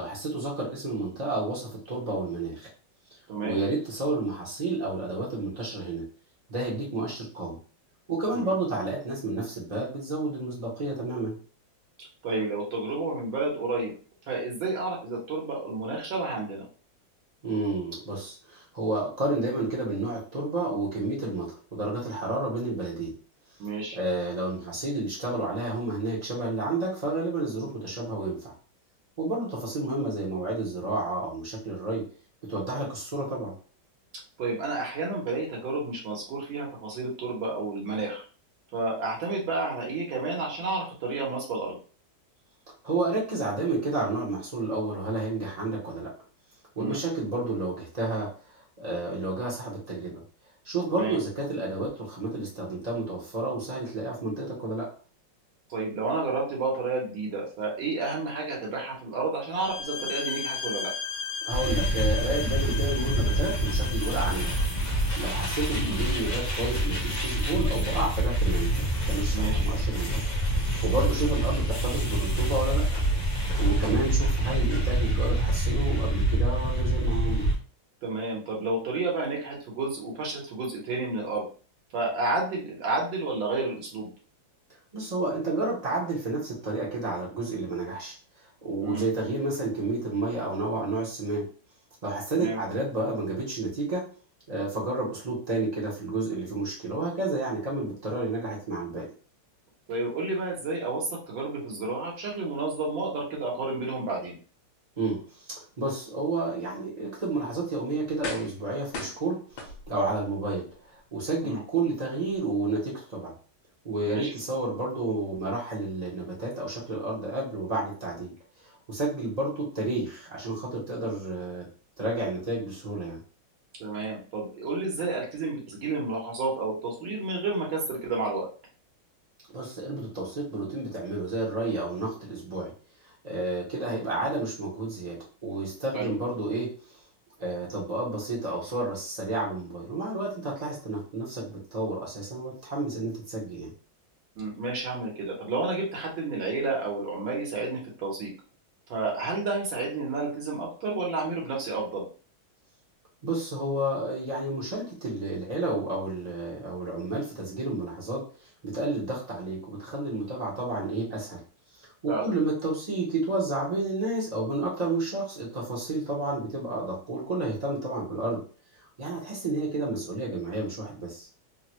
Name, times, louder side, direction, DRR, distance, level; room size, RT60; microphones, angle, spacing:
voice 1, 0.0-2.7 3.4-6.0 6.5-7.6 8.1-11.3 17.4-23.1 23.9-28.5 29.2-32.0 32.5-33.5 42.8-46.1 46.8-50.2 50.6-54.9 61.4-70.2 70.5-73.0 73.6-77.5 84.9-88.1 88.6-91.5 92.0-94.1 94.5-99.1 105.0-113.3 113.8-118.3 118.6-121.6 122.0-123.2 129.5-132.7 133.0-137.0 137.4-143.7 153.2-161.4 161.7-168.4 169.0-171.3, right 2 dB, 50° right, -5 dB, 0.4 m, -31 dB
voice 2, 3.3-3.6 8.3-8.5 12.2-13.9 14.3-16.7 23.6-24.0 27.6-27.7 34.4-38.2 38.7-41.8 46.8-47.0 50.9-51.2 55.7-60.9 65.7-66.0 69.3-69.7 78.0-81.5 81.9-84.1 88.8-89.0 92.3-92.6 99.9-104.4 111.4-111.6 114.0-114.3 123.8-128.5 135.9-136.1 144.4-148.3 148.9-152.1 162.1-162.3, right 3 dB, 85° right, -3 dB, 1.7 m, -31 dB
sound 1, 59.5-64.8, left 6 dB, 85° left, 1.4 m, -35 dB
sound 2, 61.5-77.5, right 1 dB, 40° left, 0.8 m, -26 dB
sound 3, 107.3-107.4 108.2-108.7 108.9-110.2 110.7-110.8, left 3 dB, 65° left, 1.3 m, -37 dB
3.8 x 2.0 x 2.9 m, 0.39 s
omnidirectional pair, 2.1 m